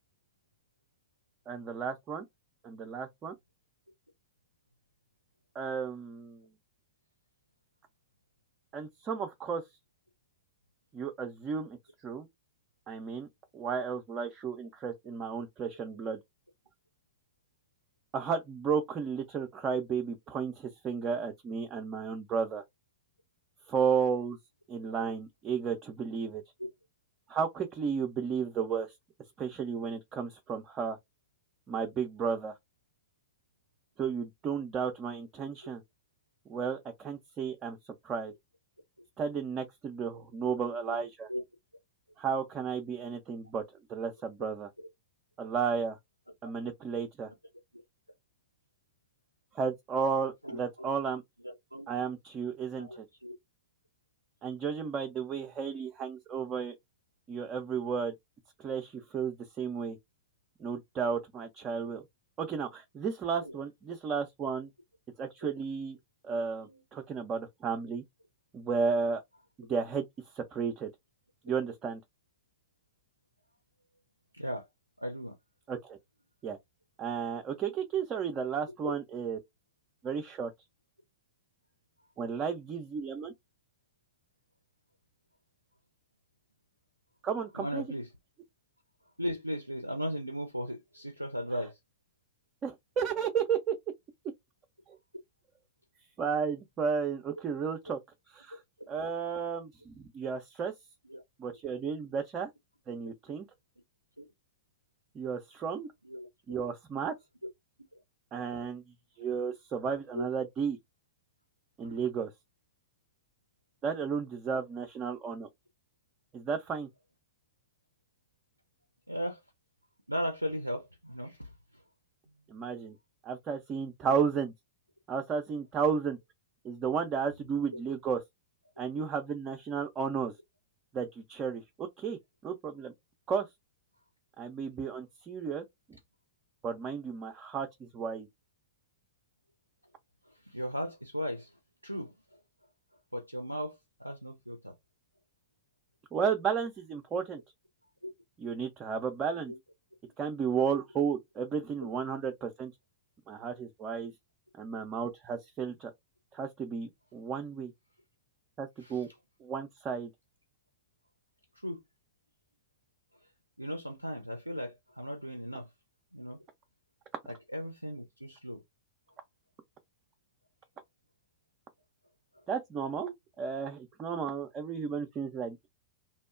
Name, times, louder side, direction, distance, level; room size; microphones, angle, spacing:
voice 1, 1.5-2.2 2.6-3.3 5.5-6.4 8.7-9.6 10.9-11.8 12.0-12.3 12.9-13.3 13.5-16.2 18.1-22.6 23.7-24.4 24.7-26.4 27.3-28.9 29.4-31.0 31.7-32.6 34.0-35.8 36.5-37.8 38.0-38.3 39.2-41.3 42.2-43.6 43.9-44.7 45.4-46.0 46.4-47.3 49.5-51.2 51.9-53.1 54.4-56.7 57.3-58.1 58.6-60.0 60.6-62.0 62.4-64.7 65.2-66.0 66.2-68.0 68.5-69.2 69.6-70.0 70.3-70.9 71.5-72.0 75.7-76.0 76.4-76.6 77.0-79.4 80.0-80.5 82.2-83.3 87.2-87.8 92.6-93.7 96.2-98.0 98.3-98.6 98.9-100.7 101.4-102.5 102.9-103.5 105.1-105.9 106.5-107.1 108.3-108.8 109.2-110.8 111.8-112.3 113.8-115.5 116.3-116.9 122.5-123.0 123.2-124.5 125.1-126.2 126.6-128.2 128.8-130.3 130.9-132.9 133.3-133.5 134.4-135.6 136.6-137.7 137.9-138.3 146.1-147.4 148.4-149.5 150.2-152.7 153.3-154.1 154.6-155.9 156.3-157.7 158.6-159.1 159.4-160.1 172.5-175.7, right 6 dB, 30° right, 0.5 m, -33 dB
voice 2, 50.4-50.9 51.4-51.9 52.8-53.3 63.4-63.6 66.6-66.8 74.3-74.7 75.0-75.4 78.8-78.9 87.6-88.1 89.2-91.8 101.1-101.2 104.2-104.3 106.0-106.3 109.3-109.4 110.1-110.2 111.8-112.0 119.1-119.4 120.1-121.8 140.3-142.4 143.1-144.8 148.0-148.1 158.8-159.1 161.6-161.8 163.6-165.7 166.1-166.4 167.3-168.6 172.3-172.4, equal, 90° right, 0.3 m, -37 dB
2.7 x 2.1 x 2.4 m
figure-of-eight pair, 90°, 0 cm